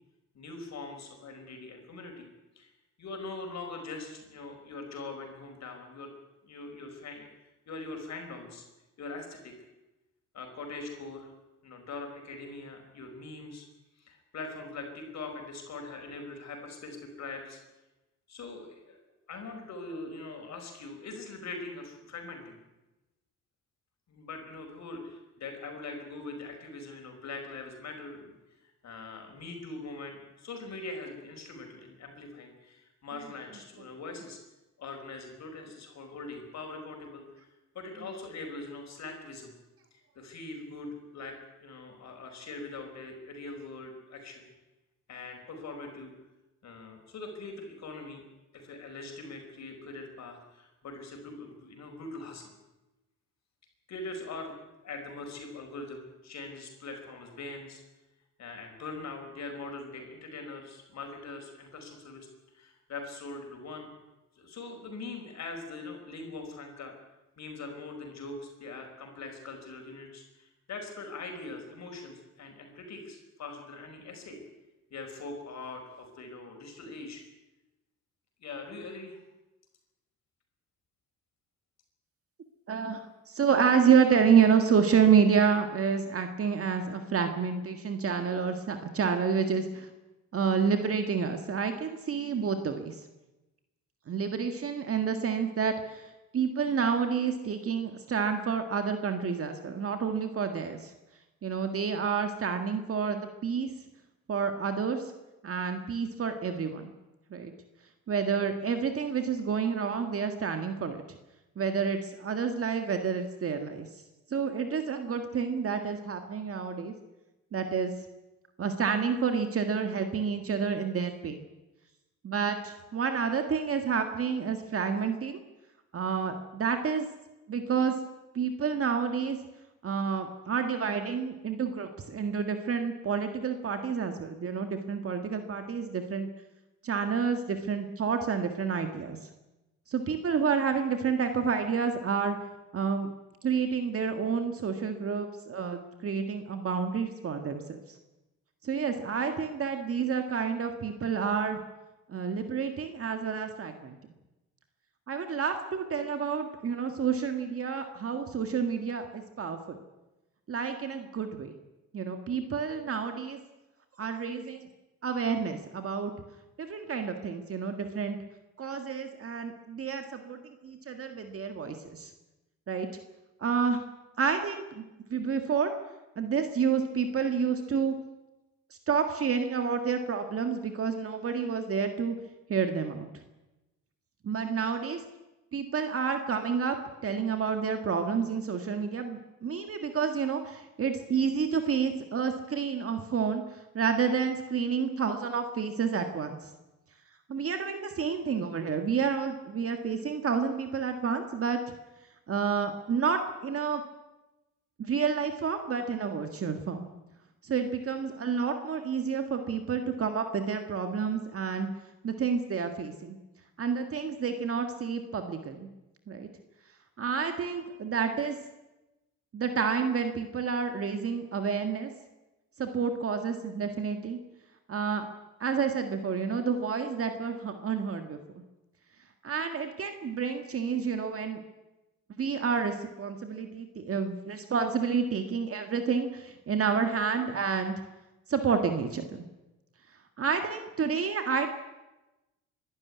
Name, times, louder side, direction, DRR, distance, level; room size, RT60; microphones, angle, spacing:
voice 1, 0.3-2.3 2.6-2.7 3.0-6.1 6.4-7.3 7.7-8.7 9.0-9.5 10.3-11.3 11.6-13.7 14.0-17.6 18.3-19.0 19.3-22.6 24.1-28.3 28.6-34.4 34.8-37.5 37.8-39.5 39.9-44.5 45.1-46.1 46.6-48.2 48.5-52.5 53.9-54.6 54.8-57.8 58.4-62.3 62.5-63.9 64.4-66.9 67.4-74.4 74.9-77.2 78.4-79.2, left 3 dB, 60° left, 3 dB, 5.1 m, -42 dB
voice 2, 82.7-89.9 90.3-93.0 94.1-100.9 101.4-103.7 104.3-105.1 105.4-106.9 107.3-107.5 108.1-111.2 111.6-113.9 114.3-116.9 117.5-117.9 118.6-121.4 122.2-125.4 125.9-127.1 127.5-127.9 128.3-129.4 129.8-136.3 136.8-139.2 139.9-142.4 142.7-143.1 143.4-148.0 148.6-151.6 152.1-154.0 155.1-159.8 160.5-161.5 161.9-163.4 164.0-164.7 165.0-166.1 166.6-168.2 168.6-172.1 172.7-172.9 173.4-173.8 174.2-174.8 175.1-175.8 176.2-177.9 178.7-182.2 182.5-183.1 184.2-185.0 185.5-193.4 193.7-196.4 197.3-201.6 202.3-203.8 204.8-206.9 207.4-211.7 212.0-213.2 213.6-215.7 216.1-216.3 217.0-218.4 219.3-221.9 222.6-224.2 224.7-225.1 225.4-228.2 229.2-231.4 232.2-237.8 238.3-239.2 240.2-241.5, right 6 dB, 50° right, 6 dB, 1.8 m, -29 dB
23.0 x 12.5 x 9.5 m, 1.0 s
cardioid pair, 90°, 30 cm